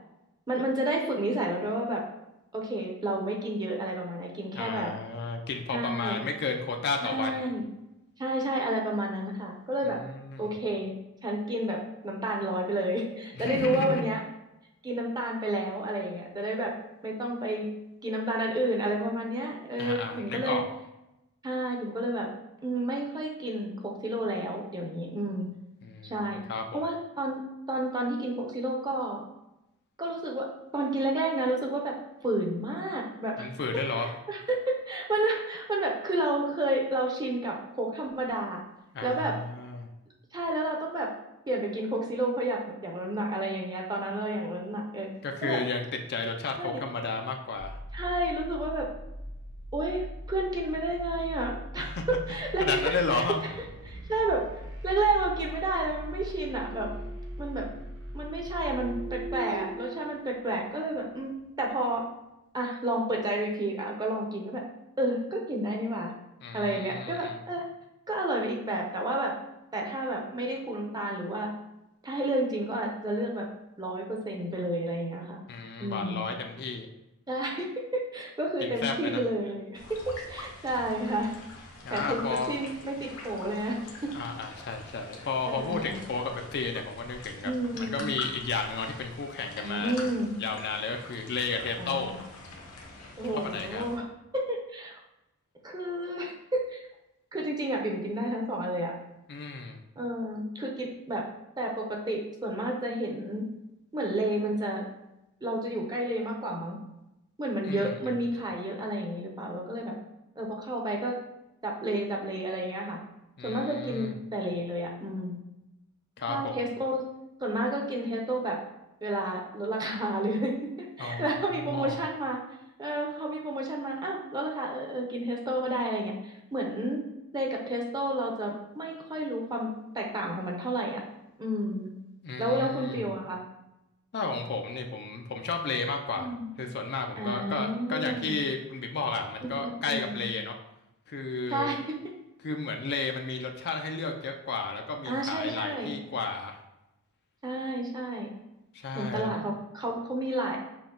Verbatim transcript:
มันมันจะได้ฝึกนิสัยเราด้วยว่าแบบโอเคเราไม่กินเยอะอะไรประมาณนี้กินอ่าแค่แบบกินพอใช่ประมาณไม่เกินโควต้าต่อใช่วันใช่ใช่อะไรประมาณนั้นนะคะก็เลยอืแบบโอเคม ฉันกินแบบน้ำตาลร้อยไปเลยจะได้รู้ว่าวันเนี้ย กินน้ำตาลไปแล้วอะไรอย่างเงี้ยจะได้แบบไม่ต้องไปกินน้ำตาลอันอื่นอะไรประมาณเนี้ยเอออ่าอ่าบิ่มก็เลยนึกออกใช่บิ่มก็เลยแบบอืมไม่ค่อยกินโค้กซิโร่แล้วเดี๋ยวนี้อืมอืมใช่ครับผมเพราะว่าตอนตอนตอนที่กินโค้กซิโร่ก็ก็รู้สึกว่าตอนกินแรกๆนะรู้สึกว่าแบบฝืนมากแบบ มันฝืดได้วยเหรอ มันมันแบบคือเราเคยเราชินกับโค้กธรรมดาอ่แล้วแบบาใช่แล้วเราต้องแบบเปลี่ยนไปกินโค้กซิโร่เพราะอยากอยากลดน้ำหนักอะไรอย่างเงี้ยตอนนั้นเราอยากลดน้ำหนักเออก็คือก็แบบยังติดใจรสชาติใช่โค้กธรรมดามากกว่า ใช่รู้สึกว่าแบบโอ๊ยเพื่อนกินไม่ได้ไงอ่ะ แร ขนาดนั้นกเลยเหรอๆใช่แบบแรกๆเรากินไม่ได้เลยมันไม่ชินอ่ะแบบมันแบบมันไม่ใช่อ่ะมันแปลกๆอ่ะรสชาติมันแปลกๆก็เลยแบบอืมแต่พออ่ะลองเปิดใจดูอีกทีอ่ะก็ลองกินก็แบบเออก็กินได้นี่หว่าอือะไรอย่างเงี้ยก็แบบเออมก็อร่อยไปอีกแบบแต่ว่าแบบแต่ถ้าแบบไม่ได้คูน้ำตาลหรือว่าถ้าให้เลือกจริงๆก็อาจจะเลือกแบบร้อยเปอร์เซ็นต์ไปเลยอะไรอย่างเงี้ยค่ะอืมอืมหวานร้อยเต็มที่ใช่ก็คือกินเต็มที่แซ่บเลยนะไปเลยอะไรอย่างเงี้ยใช่ค่ะแต่อ่าพอ คนเป๊ปซี่นี่ไม่ติดโผเลยนะอ่าอ่าใช่ใช่พอพอพูดใช่ถึงโค้กกับเป๊ปซี่เนี่ยผมก็นึกถึงแบอืบมันก็มีมอีกอย่างหนึงเนาะที่เป็นคู่แข่งกันอืมายาวนานเลยก็คือเลกับเทสโต้อ่าโอ้ชอบอันไหนครับโหคือคือจริงๆอ่ะบิ่มกินได้ทั้งสองอันเลยอ่ะอืมเออคือกินแบบแต่ปกติส่วนมากจะเห็นเหมือนเลมันจะเราจะอยู่ใกล้เลมากกว่ามั้งเหมือนมันเยอะอืมมันมีขายเยอะอะไรอย่างนี้หรือเปล่าเราก็เลยแบบเออพอเข้าไปก็จับเลจับเลอะไรอย่างเงี้ยค่ะอืส่วนมากจะกินมแต่เลเลยอ่ะอืม ครับใช่ผมเทสโก้ส่วนมากก็กินเทสโก้แบบเวลาลดราคาหรืออะไร อ๋อ แล้วก็มีโปรโมชั่นมาเออเขามีโปรโมชั่นมาอ้าวลดราคาเออเออกินเทสโก้ก็ได้อะไรเงี้ยเหมือนเลยกับเทสโก้เราจะไม่ค่อยรู้ความแตกต่างของมันเท่าไหร่อ่ะอืมอืแล้วแล้วคุณฟิลม อะคะถ้าของผมนี่ผมผมชอบเลมากกว่าอืมคือส่วนมากผมอ่ก็ก็าก็อย่างที่คุณบิ๊มบอกอ่ะมันก็อืมอืมอืมใกล้กับเลเนาะคือใช่ คือเหมือนเลมันมีรสชาติให้เลือกเยอะกว่าแล้วก็ มีอ่าใช่ใช่ขายหลายที่กว่าใช่ใช่ใช่เหมือนตแล้วลาดเขาเขาเขามีหลาย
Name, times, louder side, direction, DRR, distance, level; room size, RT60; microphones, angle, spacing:
voice 1, 0.5-2.0 2.5-4.9 5.7-6.2 7.0-7.7 8.2-10.0 10.4-10.9 11.2-14.2 14.8-16.7 17.0-17.7 18.0-20.6 21.4-22.3 22.6-25.5 26.0-26.4 26.7-27.4 27.7-29.2 30.0-30.5 30.7-31.9 32.2-33.5 34.0-38.6 39.0-39.4 40.3-41.1 41.5-45.1 45.4-45.6 46.6-46.8 47.9-48.9 49.7-53.5 53.8-54.4 54.8-56.9 57.4-57.7 58.1-61.3 61.6-62.0 62.5-64.6 65.0-66.1 66.5-67.6 68.1-69.3 69.7-71.5 72.0-73.5 73.8-75.4 75.8-76.3 77.3-77.7 77.9-81.3 81.9-83.8 84.0-84.1 85.5-86.0 87.4-88.1 89.6-90.4 91.8-92.2 93.2-94.0 94.3-94.9 95.6-96.8 97.3-98.9 100.0-101.2 101.6-103.5 103.9-104.8 105.4-106.8 107.4-110.0 110.4-111.2 111.6-113.0 113.4-115.4 116.3-117.0 117.4-118.6 119.0-122.4 122.8-127.0 127.3-129.7 129.9-131.0 131.4-131.9 132.4-133.4 136.2-136.5 137.2-138.4 139.4-140.3 141.5-141.8 145.1-145.9 147.4-148.3 148.9-150.6, right 1 dB, 20° right, 0 dB, 0.7 m, -31 dB
voice 2, 4.5-7.5 9.9-10.5 13.4-14.1 19.8-20.6 25.8-26.8 33.4-34.1 38.9-39.9 45.2-47.8 51.8-52.0 52.6-53.4 66.4-67.4 75.5-76.9 78.6-79.2 81.8-82.5 84.1-87.5 87.8-89.9 90.4-92.1 93.2-93.8 99.3-99.8 107.6-108.2 113.4-114.1 116.2-116.6 121.0-122.0 132.2-133.0 134.1-136.3 136.6-140.5 141.1-141.7 142.4-146.6 148.7-149.4, left 4 dB, 50° left, 5 dB, 0.4 m, -33 dB
sound 1, 47.5-59.3, equal, 60° right, 1.1 m, -41 dB
sound 2, 55.1-61.0, right 3 dB, 85° right, 1.6 m, -42 dB
sound 3, 79.7-94.0, left 2 dB, 70° left, 0.9 m, -45 dB
5.8 x 2.3 x 3.7 m, 0.90 s
head